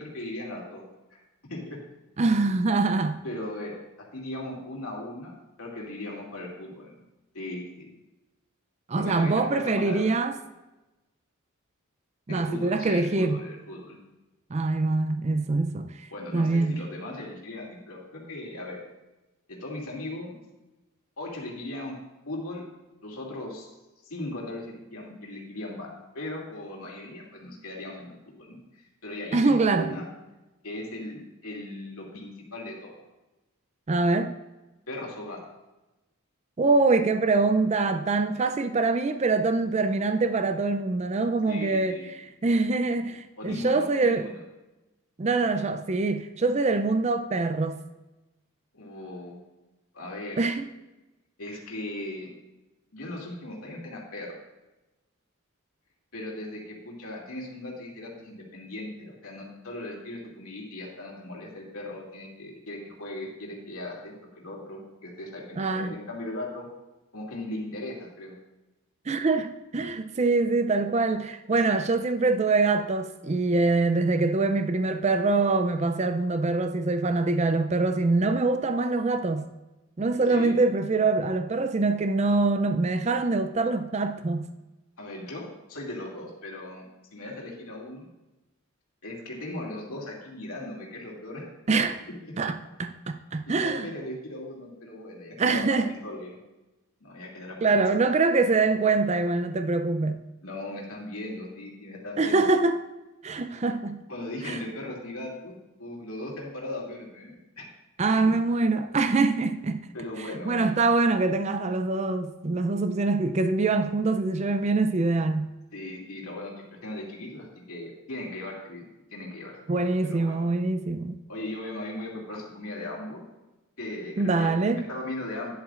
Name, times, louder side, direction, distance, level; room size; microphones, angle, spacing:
voice 1, 0.0-1.8 3.2-7.0 7.3-7.9 9.0-10.1 12.3-14.0 16.1-18.8 19.5-20.4 21.2-22.0 22.3-22.7 23.0-23.7 24.0-30.1 30.6-33.0 34.9-35.4 41.5-42.1 43.4-44.4 48.7-49.4 49.9-50.4 51.4-52.3 52.9-54.4 56.1-66.7 67.1-68.3 71.5-71.6 80.3-80.6 85.0-86.9 87.1-88.1 89.0-91.5 92.2-92.3 93.5-96.4 97.0-98.0 100.4-102.5 104.1-105.5 105.8-107.7 109.9-110.8 115.7-118.8 119.1-120.5 121.3-123.2 123.8-125.5, left 1 dB, 80° left, 2.5 m, -38 dB
voice 2, 2.2-3.2 8.9-10.3 12.3-13.4 14.5-16.1 16.3-16.8 29.3-29.9 33.9-34.3 36.6-42.0 42.4-44.3 45.2-47.8 50.4-50.7 65.6-65.9 69.1-79.5 80.0-84.5 91.7-92.0 92.4-93.9 95.4-95.9 97.6-100.2 102.2-102.8 103.2-104.0 104.4-104.6 108.0-109.9 110.4-115.5 119.7-121.2 124.2-124.8, right 3 dB, 30° right, 0.4 m, -24 dB
11.5 x 10.5 x 2.5 m
head